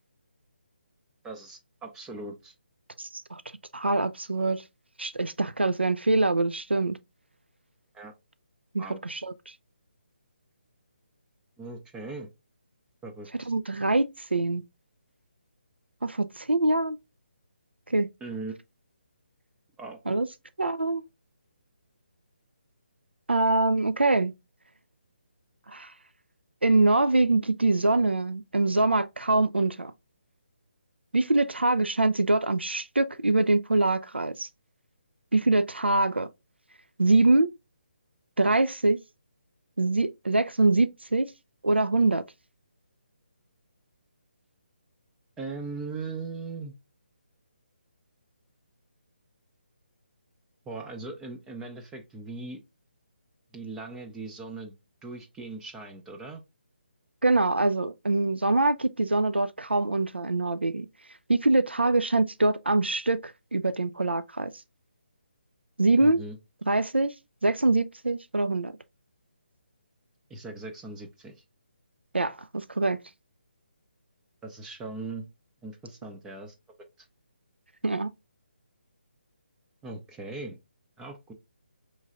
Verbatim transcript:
Das ist absolut. Das ist doch total absurd. Ich dachte gerade, es wäre ein Fehler, aber das stimmt. Ja, Bin gerade wow. geschockt. Okay, verrückt. zwanzig dreizehn. War vor zehn Jahren? Okay, Mhm. Wow. alles klar. Ähm, okay. In Norwegen geht die Sonne im Sommer kaum unter. Wie viele Tage scheint sie dort am Stück über dem Polarkreis? Wie viele Tage? Sieben, dreißig, sie- sechsundsiebzig oder hundert? Ähm, boah, also im, im Endeffekt, wie, wie lange die Sonne durchgehend scheint, oder? Genau, also im Sommer geht die Sonne dort kaum unter in Norwegen. Wie viele Tage scheint sie dort am Stück über dem Polarkreis? Sieben, Mhm. dreißig, sechsundsiebzig oder hundert? Ich sag sechsundsiebzig. Ja, das ist korrekt. Das ist schon interessant, ja, das ist verrückt. Ja. Okay, auch gut.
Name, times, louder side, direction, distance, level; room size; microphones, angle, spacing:
voice 1, 1.2-2.5 7.9-8.1 8.8-9.0 11.6-12.3 13.0-13.5 18.2-18.6 19.8-20.0 45.4-46.7 50.7-52.6 53.5-54.7 55.0-56.4 66.0-66.4 70.3-71.3 74.4-75.3 75.6-76.5 77.0-77.1 79.8-80.6 81.0-81.3, right 3 dB, 10° right, 0.4 m, -39 dB
voice 2, 3.0-3.4 3.7-4.6 5.0-7.0 8.7-9.5 13.5-14.6 16.0-17.0 17.9-18.1 20.1-20.3 20.6-21.0 23.3-24.3 25.7-25.9 26.6-29.9 31.1-34.5 35.3-36.3 37.0-37.5 38.4-39.0 39.8-41.3 41.6-42.2 57.2-60.9 61.3-64.5 65.8-66.2 66.7-67.1 67.4-68.7 72.1-73.0 77.8-78.1, right 2 dB, 90° right, 0.3 m, -24 dB
5.3 x 3.1 x 2.4 m
figure-of-eight pair, 145°, 6 cm